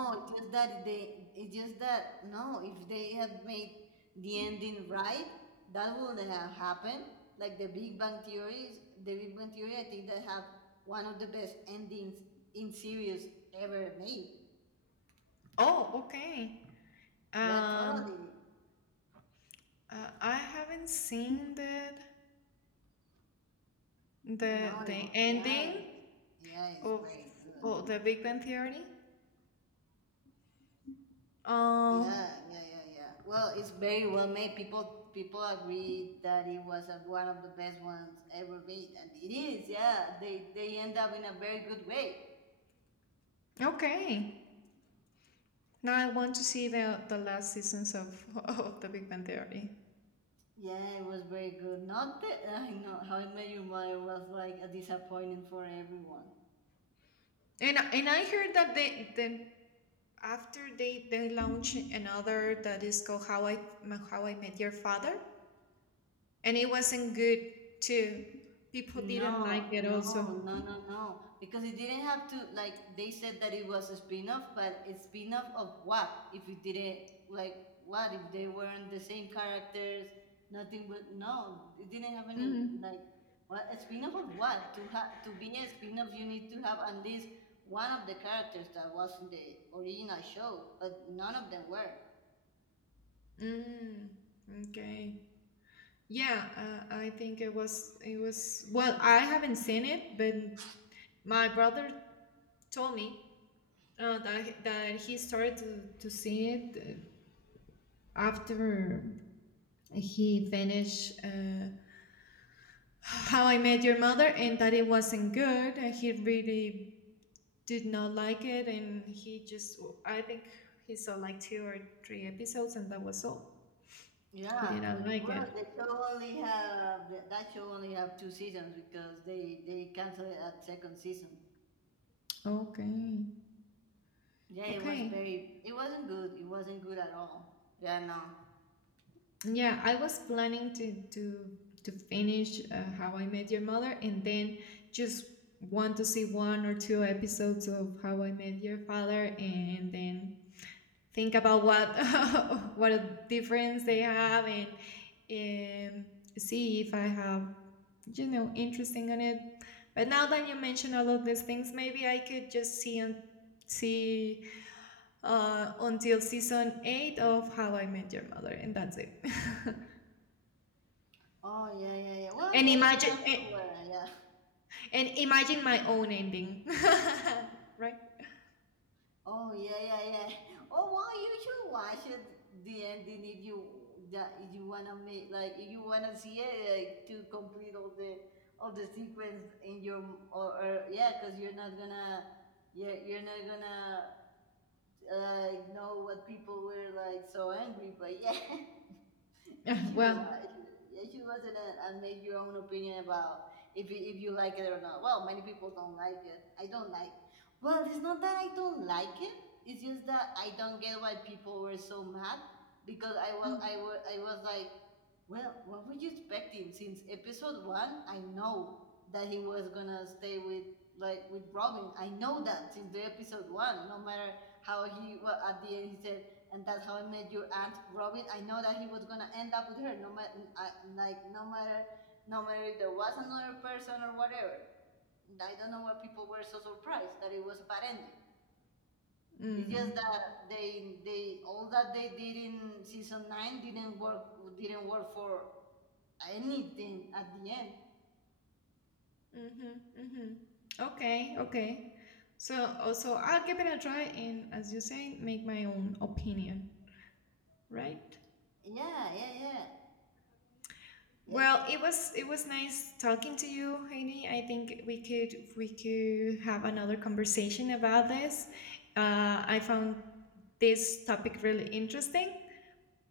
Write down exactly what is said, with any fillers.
No, just that they, it's just that, no, if they had made the ending right, that would have happened. Like the Big Bang Theory, the Big Bang Theory, I think they have one of the best endings in series ever made. Oh, okay. Yeah, Um, totally. uh, I haven't seen that the No, the no, yeah, ending yeah, it's of very good. of the Big Bang Theory. Um, Yeah, yeah, yeah, yeah. Well, it's very well made. People people agree that it was a, one of the best ones ever made, and it is. Yeah, they they end up in a very good way. okay. Now I want to see the the last seasons of of the Big Bang Theory. Yeah, it was very good. Not that I know How I Met Your Mother was like a disappointment for everyone. And and I heard that they then after they they launch another that is called How I How I Met Your Father, and it wasn't good too. People didn't like No, it no, also. no, no, no. Because it didn't have to, like they said that it was a spin-off, but a spin-off of what? If it didn't, like what if they weren't the same characters, nothing but no, it didn't have any, like what, a spin-off of what? To have to be a spin-off you need to have at least one of the characters that was in the original show, but none of them were. Mm, okay. Yeah, uh, I think it was it was well, I haven't seen it, but my brother told me uh, that that he started to, to see it uh, after he finished uh, How I Met Your Mother, and that it wasn't good. And he really did not like it, and he just I think he saw like two or three episodes, and that was all. He did Yeah, not like well, it. the show only have that show only have two seasons because they they canceled it at second season. Okay. Yeah, it was Okay. very. It wasn't good. It wasn't good at all. Yeah, no. Yeah, I was planning to to to finish uh, How I Met Your Mother, and then just want to see one or two episodes of How I Met Your Father, and then think about what what a difference they have, and um, see if I have you know interesting on it. But now that you mention all of these things, maybe I could just see and see uh, until season eight of How I Met Your Mother, and that's it. Oh yeah, yeah, yeah. Well, and there's imagine some and, where yeah. and imagine my own ending, right? Oh yeah, yeah, yeah. Oh well, you should watch it the ending if you that if you wanna make like if you wanna see it like, to complete all the all the sequence in your or, or yeah, because you're not gonna you're, you're not gonna uh, know what people were like so angry, but yeah, you should watch Well, it. Yeah, you should watch it and, and make your own opinion about if you, if you like it or not. Well, many people don't like it. I don't like. Well, it's not that I don't like it. It's just that I don't get why people were so mad because I was I was I was like, well, what were you expecting? Since episode one, I know that he was gonna stay with like with Robin. I know that since the episode one. No matter how he well at the end he said, and that's how I met your aunt Robin. I know that he was gonna end up with her. No matter like no matter no matter if there was another person or whatever. I don't know why people were so surprised that it was a bad ending. It's just mm, that they they all that they did in season nine didn't work didn't work for anything at the end. mm-hmm, mm-hmm. Okay, okay. So also I'll give it a try, and as you say, make my own opinion, right? Yeah, yeah, yeah. Yeah. Well, it was it was nice talking to you, Heidi. I think we could we could have another conversation about this. Uh, I found this topic really interesting.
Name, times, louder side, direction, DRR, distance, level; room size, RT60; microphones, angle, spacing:
voice 1, 0.0-3.7 4.2-5.3 5.7-7.0 7.4-10.5 10.9-12.1 12.5-13.3 13.5-14.3 17.4-18.3 19.9-20.1 24.5-25.9 26.4-27.7 31.9-42.1 50.6-56.3 68.9-77.0 77.3-77.5 77.8-80.1 80.5-83.0 83.5-87.3 87.6-91.9 100.6-100.7 124.3-131.4 134.5-137.4 137.8-138.3 153.9-154.3 171.4-174.2 179.2-188.2 188.6-192.2 192.7-194.1 195.0-198.6 199.5-203.4 203.7-209.4 209.7-212.4 212.8-214.7 215.3-218.7 219.1-220.7 220.9-224.3 224.6-226.2 226.5-231.9 232.3-234.6 235.3-238.1 239.5-245.5 246.2-247.7 258.6-259.7 261.3-261.5, right 3 dB, 70° right, 8 dB, 0.9 m, -39 dB
voice 2, 15.6-16.5 17.3-18.0 19.9-22.0 24.2-25.8 26.4-26.6 26.8-27.1 27.6-28.9 30.9-31.0 31.4-32.1 43.6-44.3 45.8-49.7 57.6-59.4 60.2-65.2 66.4-67.4 67.8-68.4 68.7-70.7 82.4-82.7 93.4-94.1 94.5-95.1 96.1-100.5 100.9-102.0 102.7-103.2 104.0-107.0 108.2-109.1 109.9-112.0 113.0-116.9 117.7-120.6 120.9-123.4 123.9-124.0 124.6-125.4 132.4-133.3 134.8-135.1 139.4-141.5 141.8-145.2 145.6-150.3 150.6-150.8 151.1-156.1 156.4-157.5 158.1-163.1 163.7-169.7 172.5-173.4 174.7-178.4 199.6-200.2 213.4-213.6 239.4-239.9 249.3-250.4 250.8-251.8 252.4-256.6 257.7-258.0 260.7-261.0 261.3-270.0 270.6-272.6, left 5 dB, 45° left, 9 dB, 0.7 m, -33 dB
10.5 x 7.1 x 6.9 m, 1.3 s
head